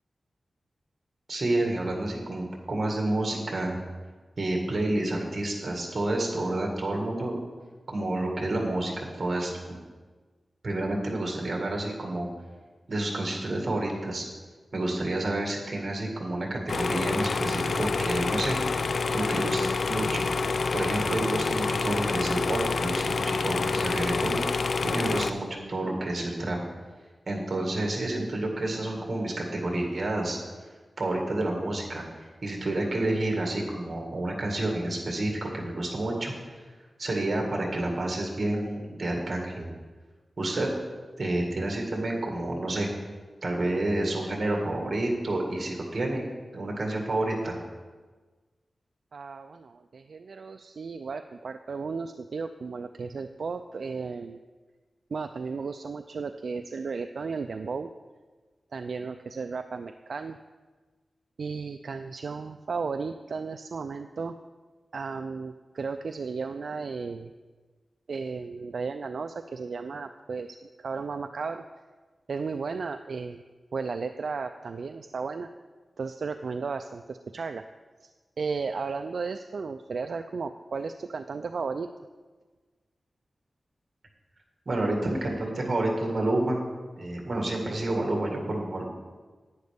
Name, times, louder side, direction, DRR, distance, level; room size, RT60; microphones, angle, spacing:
voice 1, 1.3-3.8 4.4-7.4 7.9-9.8 10.6-12.3 12.9-14.3 14.7-18.6 19.1-20.5 20.7-24.4 24.9-26.6 27.3-30.4 31.0-32.0 32.4-36.3 37.0-39.7 40.4-40.7 41.2-42.9 43.4-46.2 46.5-47.6 84.7-86.6 87.0-88.8, right 1 dB, 45° right, 0 dB, 1.9 m, -29 dB
sound 1, 16.7-25.3, left 4 dB, 65° left, 0.3 m, -27 dB
voice 2, 49.1-54.4 55.1-57.9 58.7-60.4 61.4-64.3 64.9-67.3 68.1-71.6 72.3-73.4 73.7-75.5 76.0-77.6 78.0-78.1 78.4-81.9, right 4 dB, 70° right, 8 dB, 0.3 m, -34 dB
10.5 x 9.4 x 3.5 m, 1.4 s
wide cardioid pair, 125°, 0 cm